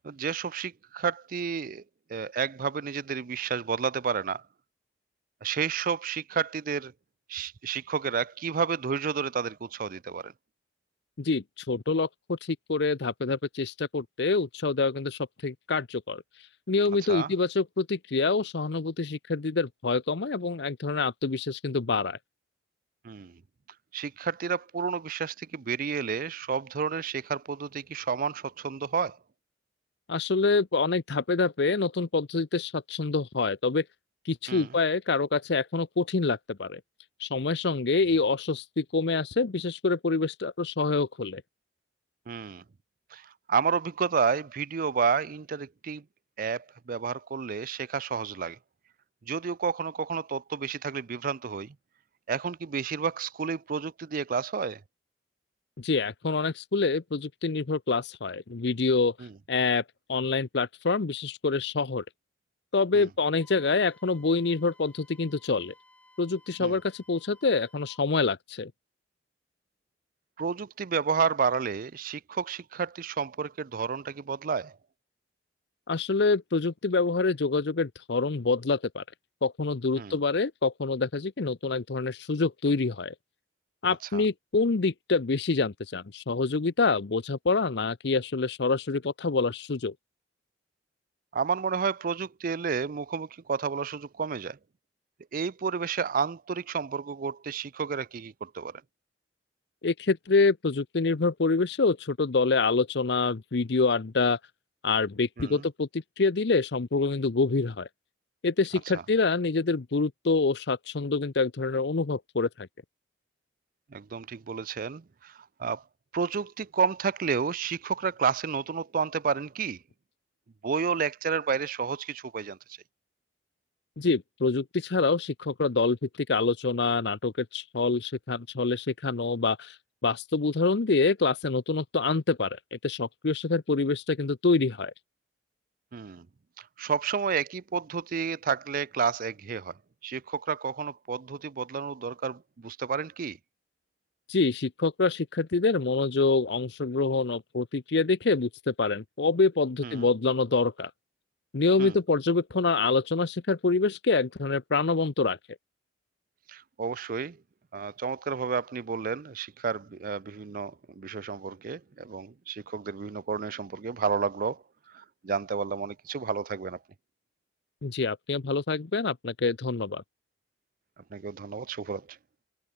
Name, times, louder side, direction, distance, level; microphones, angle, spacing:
voice 1, 0.0-1.8 2.1-4.4 5.4-6.9 7.3-10.3 17.1-17.3 23.0-23.4 23.9-29.2 34.5-34.7 42.3-42.6 43.1-46.0 46.4-48.6 49.3-51.7 52.3-54.8 59.2-59.3 62.9-63.1 66.6-66.7 70.4-74.8 80.0-80.1 84.1-84.2 91.3-94.6 95.3-98.8 105.4-105.6 113.9-115.8 116.1-119.8 120.6-122.8 135.9-136.3 136.6-139.7 140.0-143.4 149.8-150.1 151.8-151.9 156.5-157.4 157.7-164.6 164.9-166.8 171.1-172.2, right 6 dB, 50° right, 0.4 m, -30 dB
voice 2, 11.2-16.2 16.7-22.2 30.1-33.8 34.3-36.8 37.2-41.4 55.8-59.1 59.5-59.8 60.1-62.0 62.7-65.7 66.2-68.7 75.9-79.0 79.4-83.1 83.8-89.9 99.8-104.4 104.8-107.9 108.4-112.7 124.0-129.8 130.0-134.9 144.3-150.9 151.5-155.4 167.8-170.0, left 4 dB, 65° left, 0.7 m, -26 dB
Wind instrument woodwind instrument, 63.4-68.0, left 2 dB, 10° left, 5.2 m, -59 dB
head